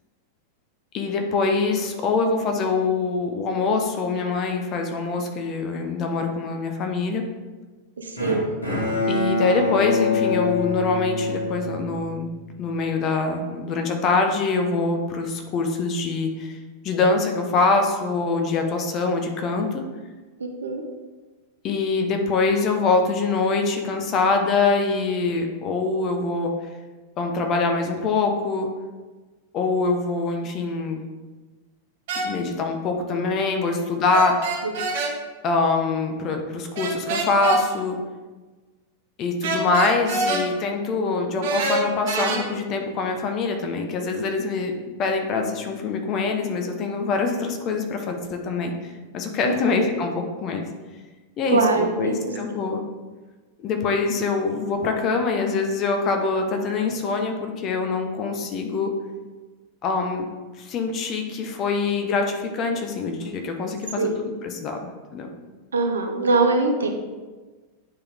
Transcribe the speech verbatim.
E depois, ou eu vou fazer o o almoço, ou minha mãe faz o almoço, que eu ainda moro com a minha família. E daí depois, enfim, eu normalmente depois no no meio da durante a tarde eu vou para os cursos de de dança que eu faço, ou de atuação, ou de canto. E depois eu volto de noite cansada e ou eu vou, então trabalhar mais um pouco, ou eu vou, enfim, meditar um pouco também, vou estudar, hã, para para os cursos que eu faço e tudo mais, e tento de alguma forma passar um pouco de tempo com a minha família também, que às vezes eles me pedem pra assistir um filme com eles, mas eu tenho várias outras coisas pra fazer também, mas eu quero também ficar um pouco com eles. E é isso, Claro. depois eu vou depois eu vou pra cama e às vezes eu acabo até tendo insônia, porque eu não consigo, hã, sentir que foi gratificante, assim, o dia, que eu consegui fazer tudo Sim. que precisava, entendeu? Aham. Não, eu entendo.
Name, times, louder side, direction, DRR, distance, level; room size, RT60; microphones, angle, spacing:
voice 1, 0.9-7.2 9.1-12.3 12.6-16.6 16.8-19.8 21.6-26.7 27.2-28.7 29.5-31.0 32.2-34.4 35.4-38.0 39.2-50.6 51.4-52.8 53.6-58.9 59.8-60.3 60.6-64.8 65.1-65.3, left 4 dB, 35° left, 4 dB, 0.9 m, -24 dB
voice 2, 8.0-8.5 20.4-20.8 34.6-34.7 49.4-49.9 51.5-52.6 64.0-64.2 65.7-66.9, right 3 dB, 70° right, 4 dB, 0.8 m, -23 dB
Bowed string instrument, 8.2-12.4, left 3 dB, 75° left, 1.9 m, -25 dB
sound 1, 32.1-32.3 34.1-35.1 36.8-37.6 39.4-40.4 41.4-42.4, right 3 dB, 55° right, 1.2 m, -25 dB
9.5 x 3.9 x 3.6 m, 1.3 s
figure-of-eight pair, 90°, 0 cm